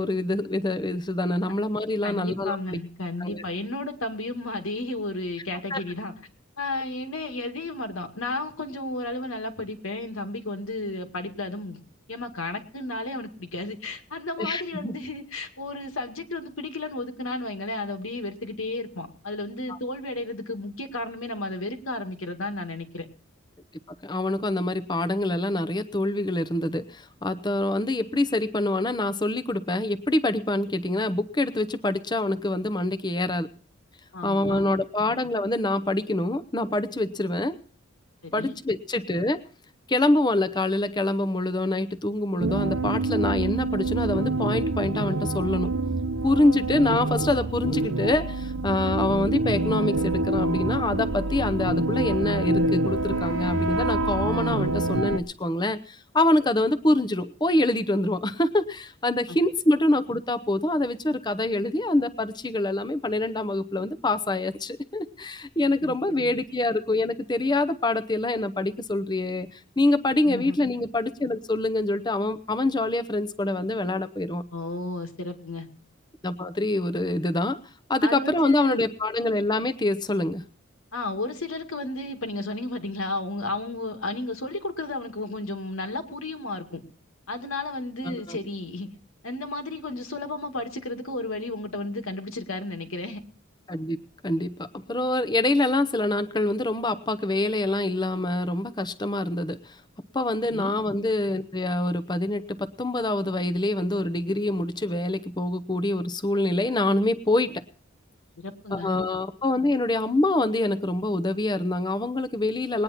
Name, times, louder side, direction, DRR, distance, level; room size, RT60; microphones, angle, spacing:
voice 1, 0.0-2.8 3.2-3.4 5.7-5.8 14.4-14.9 19.7-19.8 24.0-33.5 34.2-37.6 38.3-39.4 39.9-45.7 46.2-69.5 69.8-74.4 76.2-77.6 77.9-80.4 88.0-88.4 93.7-94.0 94.2-99.8 100.1-107.6 108.7-112.8, left 2 dB, 20° left, 10 dB, 0.7 m, -25 dB
voice 2, 2.0-6.1 6.6-11.8 12.1-23.1 34.1-34.7 38.2-38.6 59.3-59.4 65.8-66.3 70.2-70.6 74.5-75.7 78.0-78.9 80.9-86.8 87.3-88.9 89.2-93.2 100.5-100.7 108.4-108.9, left 2 dB, 85° left, 6 dB, 2.1 m, -33 dB
sound 1, 42.4-55.2, right 2 dB, 85° right, 0.9 m, -26 dB
20.5 x 9.7 x 4.2 m, 0.43 s
head